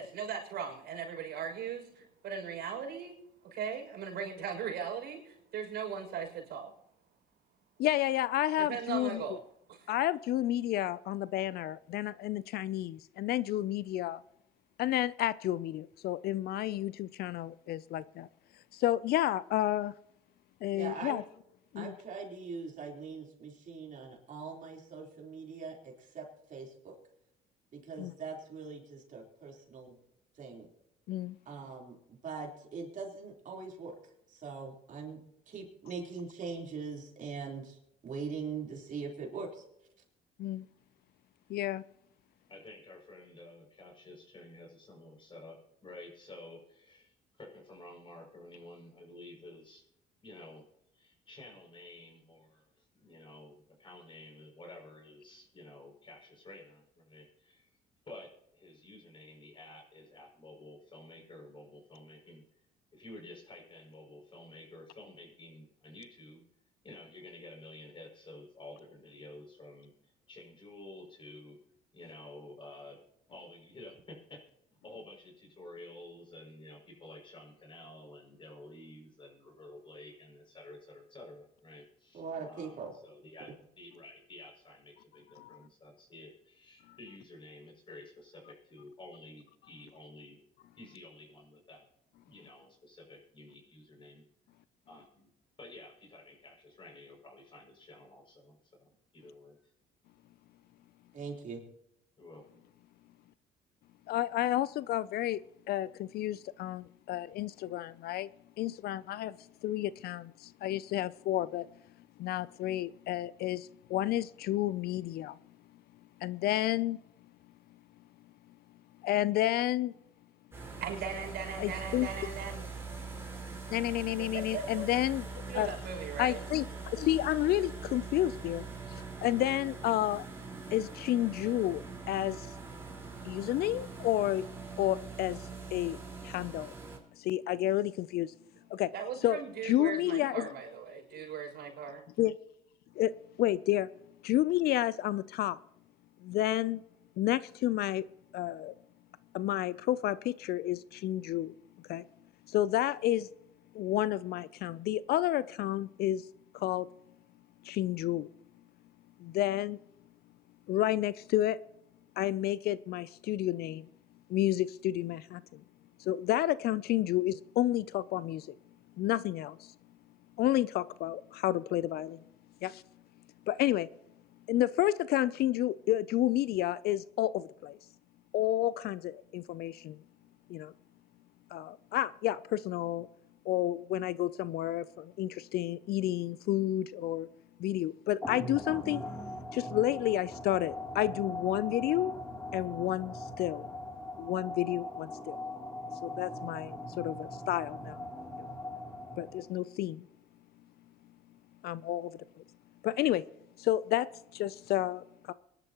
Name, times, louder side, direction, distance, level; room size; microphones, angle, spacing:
voice 1, 0.0-3.2 3.4-6.7 8.6-9.4 9.7-9.9 120.5-122.7 124.3-124.8 125.4-126.4 138.9-142.0, right 7 dB, 70° right, 6.2 m, -39 dB
voice 2, 7.8-9.3 9.9-14.2 14.8-18.3 18.7-19.9 20.6-21.2 21.7-21.9 28.0-28.1 31.1-31.4 40.4-40.7 41.5-41.8 85.4-85.6 104.1-105.4 105.7-108.3 108.6-109.4 109.6-111.7 112.2-115.4 116.2-117.0 119.0-119.9 121.6-122.1 123.7-125.2 125.5-125.7 126.2-130.2 130.7-132.5 133.2-134.5 134.8-136.0 136.2-136.7 137.2-138.3 138.7-138.9 139.2-140.5 142.2-142.3 143.0-143.1 143.4-143.9 144.2-145.6 146.2-146.8 147.2-148.0 148.3-148.7 149.3-151.5 151.9-152.0 152.5-153.3 153.7-156.2 156.5-156.9 157.6-158.3 159.2-159.8 160.7-161.6 162.2-163.9 164.3-165.6 166.0-168.5 169.0-169.7 170.4-172.2 172.6-172.8 173.5-173.9 174.5-177.8 178.3-180.0 180.5-180.7 181.5-183.1 183.4-187.3 187.6-189.0 189.5-192.1 192.5-193.7 194.2-195.4 196.0-198.0 198.4-198.5 199.2-200.0 201.6-202.2 202.8-203.2 203.6-204.1 204.3-205.3, left 14 dB, 70° left, 0.5 m, -30 dB
voice 3, 20.7-21.2 21.8-27.0 27.7-30.0 30.3-30.7 31.5-34.0 34.3-35.2 35.5-37.8 38.0-39.6 82.1-82.9 101.1-101.6, right 5 dB, 50° right, 3.8 m, -42 dB
voice 4, 42.5-49.8 50.2-50.6 50.9-57.7 58.0-62.4 62.9-66.4 66.8-71.6 71.9-73.0 73.3-74.4 74.8-83.5 83.8-90.4 90.8-91.9 92.3-94.2 94.9-95.3 95.6-99.6 102.2-102.6, left 2 dB, 30° left, 6.3 m, -51 dB
street cleaning, 120.5-137.0, right 4 dB, 15° right, 4.5 m, -43 dB
sound 1, 188.2-199.6, left 1 dB, 10° left, 3.0 m, -40 dB
24.5 x 11.5 x 3.0 m
cardioid pair, 110°, 17 cm